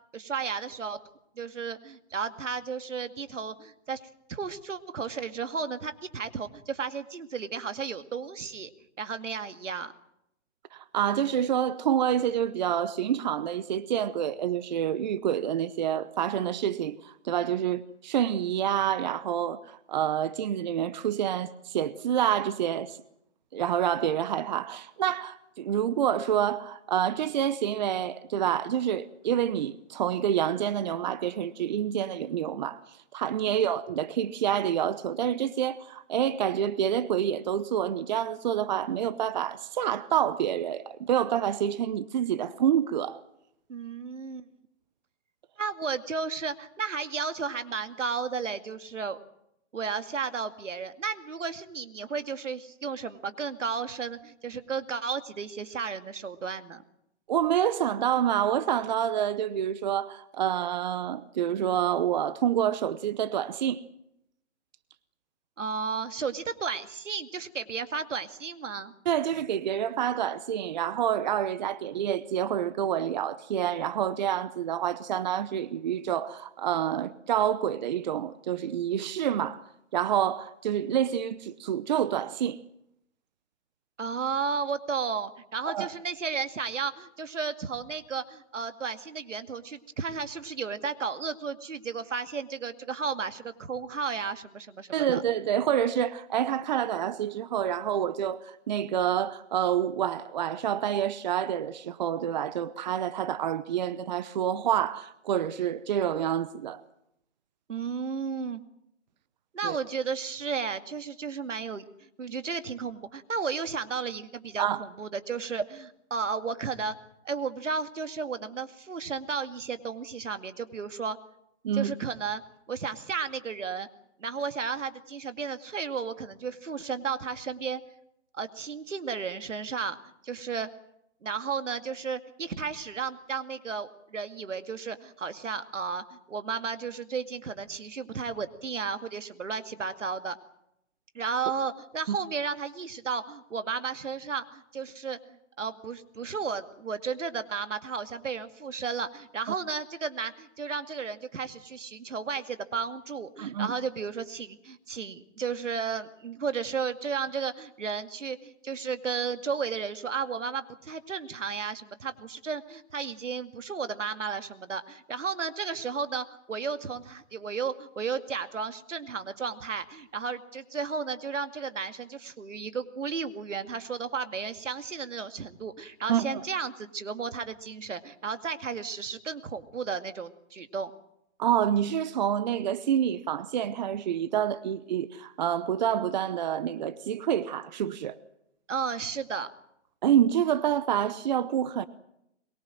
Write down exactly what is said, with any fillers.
刷牙的时候吐，就是然后他就是低头在吐漱口水之后呢，他一抬头就发现镜子里面好像有东西，然后那样一样。啊，就是说通过一些就是比较寻常的一些见鬼，呃，就是遇鬼的那些发生的事情，对吧？就是瞬移呀，然后呃镜子里面出现写字啊这些，然后让别人害怕。那如果说呃这些行为，对吧？就是因为你从一个阳间的牛马变成一只阴间的牛马，它你也有你的 K P I 的要求，但是这些。哎，感觉别的鬼也都做，你这样子做的话，没有办法吓到别人，没有办法形成你自己的风格。嗯，那我就是，那还要求还蛮高的嘞，就是我要吓到别人。那如果是你，你会就是用什么更高深，就是更高级的一些吓人的手段呢？我没有想到嘛，我想到的就比如说，呃，比如说我通过手机的短信。呃，手机的短信就是给别人发短信吗？对，就是给别人发短信，然后让人家点链接或者跟我聊天，然后这样子的话，就相当于是与一种呃招鬼的一种就是仪式嘛，然后就是类似于诅咒短信。哦，我懂。然后就是那些人想要，就是从那个呃短信的源头去看看是不是有人在搞恶作剧，结果发现这个这个号码是个空号呀，什么什么什么的。对对对对，或者是哎，他看了短消息之后，然后我就那个呃晚晚上半夜十二点的时候，对吧？就趴在他的耳边跟他说话，或者是这种样子的。嗯。那我觉得是哎，就是就是蛮有，我觉得这个挺恐怖。那我又想到了一个比较恐怖的，啊、就是呃，我可能哎，我不知道，就是我能不能附身到一些东西上面，就比如说，就是可能我想吓那个人，嗯、然后我想让他的精神变得脆弱，我可能就会附身到他身边呃亲近的人身上，就是然后呢，就是一开始让让那个人以为就是好像呃我妈妈就是最近可能情绪不太稳定啊，或者什么乱七八糟的，然后那后面让他意识到我妈妈身上就是呃不是不是我我真正的妈妈，她好像被人附身了，然后呢这个男就让这个人就开始去寻求外界的帮助，然后就比如说请请就是或者是就让这个人去就是跟周围的人说啊我妈妈不太正常呀什么，她不是正她已经不是我的妈妈了什么的，然后呢这个时候呢我又从我又我又假装是正常的状态，然后就最后呢就让这个男生就处于一个孤立无援，他说的话没人相信的那种程度，然后先这样子折磨他的精神，然后再开始实施更恐怖的那种举动。哦，你是从那个心理防线开始一段的一一呃不断不断的那个击溃他，是不是？嗯，是的。哎，你这个办法需要布很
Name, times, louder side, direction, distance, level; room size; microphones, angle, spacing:
voice 1, 0.1-1.0 1.4-4.0 4.3-8.7 9.0-9.9 43.7-44.5 45.6-49.2 49.7-56.8 65.6-68.9 84.0-95.2 107.7-108.6 109.5-117.0 117.2-121.2 121.7-122.4 122.7-123.9 124.2-127.8 128.3-130.0 130.2-130.7 131.2-140.4 141.1-180.9 188.7-189.5, right 5 dB, 80° right, 2.3 m, -33 dB
voice 2, 10.7-23.0 23.5-32.8 33.1-43.2 57.3-63.8 69.1-79.6 79.9-82.6 85.7-85.9 94.9-106.8 109.6-109.8 114.6-114.8 121.6-121.9 142.1-142.2 153.4-153.7 176.1-176.4 181.4-188.2 190.0-191.8, right 10 dB, 35° right, 0.9 m, -27 dB
23.5 x 22.0 x 7.7 m
hypercardioid pair, 150°, 36 cm